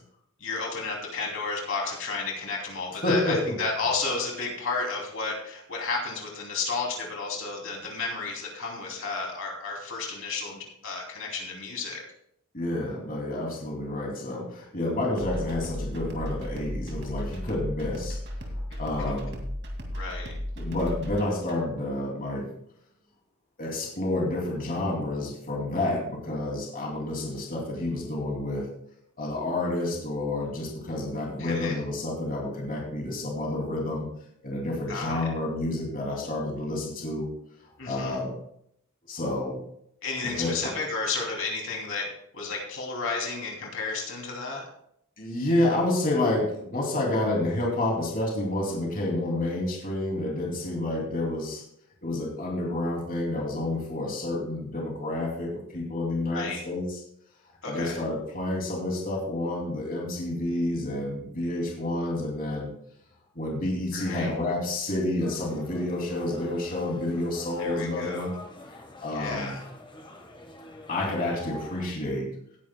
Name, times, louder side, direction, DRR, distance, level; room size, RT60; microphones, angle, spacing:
voice 1, 0.4-12.0 18.7-18.8 19.9-20.3 31.4-31.8 34.9-35.3 37.8-38.2 40.0-42.1 42.3-44.6 56.3-56.6 57.6-58.0 63.9-64.3 67.6-68.3 69.1-69.6, left 4 dB, 65° left, 0 dB, 2.9 m, -32 dB
voice 2, 3.0-3.5 7.4-7.5 12.5-19.4 20.6-22.5 23.6-28.7 29.2-34.1 34.4-37.3 37.9-38.3 39.1-39.6 40.4-40.8 45.2-51.6 52.0-57.0 57.6-62.7 63.3-68.3 69.0-69.6 70.9-72.3, left 1 dB, 40° left, -2 dB, 2.7 m, -29 dB
sound 1, 15.1-21.6, equal, 55° right, 2.3 m, -35 dB
sound 2, 65.2-71.9, left 1 dB, 25° left, 1.3 m, -46 dB
18.0 x 10.5 x 2.2 m, 0.72 s
head